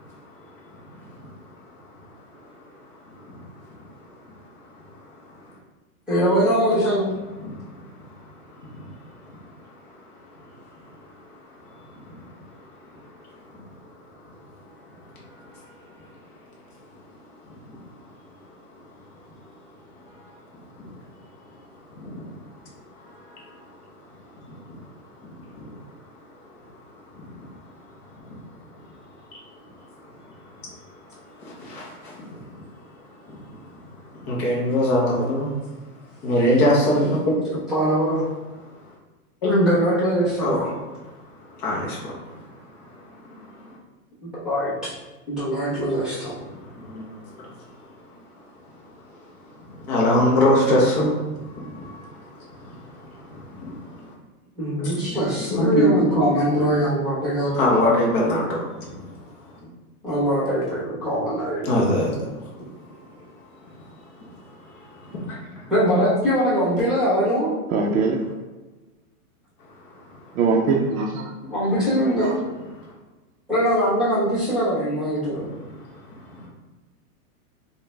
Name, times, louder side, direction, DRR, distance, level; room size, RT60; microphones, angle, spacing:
voice 1, 0.7-1.1 3.1-3.4 3.7-3.8 4.3-4.4 7.4-7.8 8.5-8.9 9.3-9.4 11.6-12.2 12.8-12.9 13.5-13.7 15.1-15.2 17.4-17.8 21.9-22.3 23.0-23.6 24.4-24.8 25.2-25.8 27.1-27.5 28.2-28.4 29.3-29.4 29.7-29.8 30.0-30.1 30.6-30.7 31.4-32.7 33.3-33.6 34.1-35.5 36.2-37.4 39.4-39.5 40.4-40.7 41.6-42.4 42.7-43.8 46.5-47.5 49.7-54.1 54.8-55.2 55.5-56.2 57.5-59.1 61.6-62.5 63.0-63.1 64.2-65.7 69.9-70.2 75.4-75.5 76.3-76.5, left 1 dB, 20° left, -4 dB, 0.5 m, -25 dB
voice 2, 6.1-7.1 37.7-38.3 39.4-40.6 44.2-44.9 45.3-46.3 54.6-57.7 60.0-61.7 65.7-67.5 71.5-72.3 73.5-75.5, equal, ahead, -10 dB, 1.1 m, -22 dB
voice 3, 67.7-68.2 70.3-71.3 72.2-72.3, right 4 dB, 75° right, 0 dB, 0.6 m, -22 dB
3.9 x 2.2 x 3.3 m, 1.2 s
supercardioid pair, 155°, 44 cm